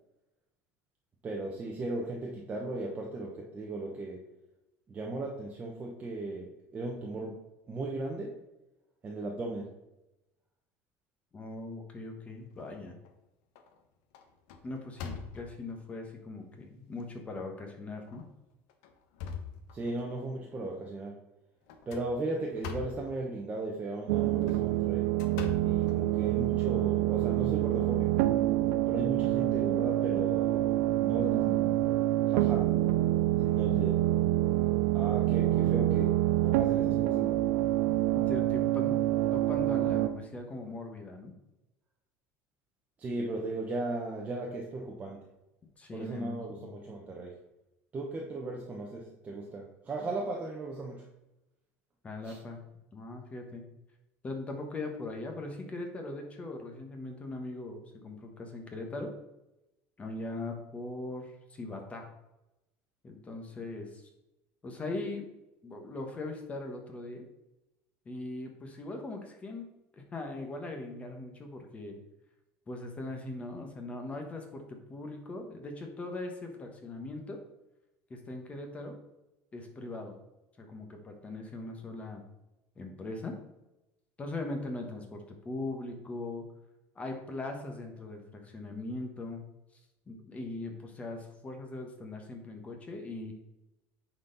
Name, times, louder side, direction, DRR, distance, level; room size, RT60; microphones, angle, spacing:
voice 1, 1.2-4.3 4.9-8.4 9.0-9.7 19.7-21.2 21.9-25.1 25.6-28.3 28.9-31.9 32.3-32.8 33.4-34.0 34.9-37.5 43.0-45.3 45.9-47.4 47.9-51.1 52.2-52.4, right 2 dB, 25° right, -1 dB, 1.0 m, -37 dB
voice 2, 11.3-13.0 14.6-18.2 38.1-39.0 39.3-41.3 45.8-46.7 52.0-52.6 52.9-53.6 54.2-59.1 60.0-62.1 63.0-64.1 64.6-65.3 65.6-67.3 68.0-69.7 70.0-72.0 72.7-77.4 78.1-79.0 79.5-80.1 80.6-82.2 82.8-83.3 84.2-86.4 86.9-89.4 90.1-93.3, left 2 dB, 20° left, 3 dB, 1.3 m, -40 dB
sound 1, 12.5-13.1 13.6-13.8 14.1-15.7 16.4-16.5 17.0-17.1 18.0-18.2 18.7-20.1 21.7-23.1 24.3-26.5, left 6 dB, 75° left, 0.9 m, -43 dB
sound 2, 24.1-40.1, right 15 dB, 80° right, 0.5 m, -27 dB
9.4 x 4.4 x 4.0 m, 0.94 s
cardioid pair, 135°, 6 cm